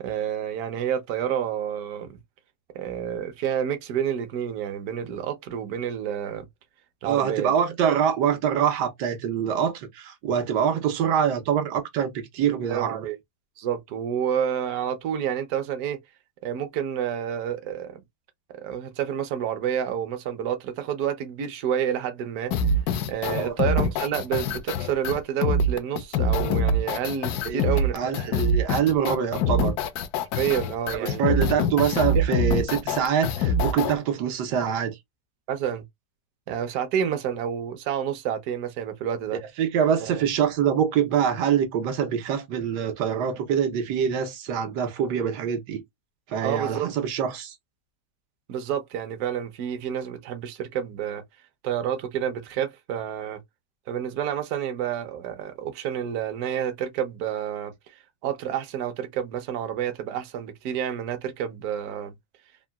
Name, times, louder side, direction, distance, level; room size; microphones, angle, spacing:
voice 1, 0.0-2.2 2.7-6.5 7.0-7.5 7.8-7.9 12.7-13.2 13.6-16.0 16.4-18.0 18.6-22.5 23.1-28.4 30.4-31.4 32.1-32.3 35.5-35.8 36.5-39.4 40.0-40.1 46.4-46.9 48.5-51.2 51.6-53.4 53.9-57.7 58.2-62.1, right 9 dB, 70° right, 1.2 m, -29 dB
voice 2, 7.0-13.1 23.3-23.5 27.4-27.6 27.9-29.7 30.9-35.0 39.6-45.8 46.3-47.6, right 8 dB, 85° right, 1.4 m, -25 dB
sound 1, 22.5-33.9, left 1 dB, 75° left, 1.1 m, -24 dB
3.7 x 2.2 x 2.2 m
omnidirectional pair, 1.7 m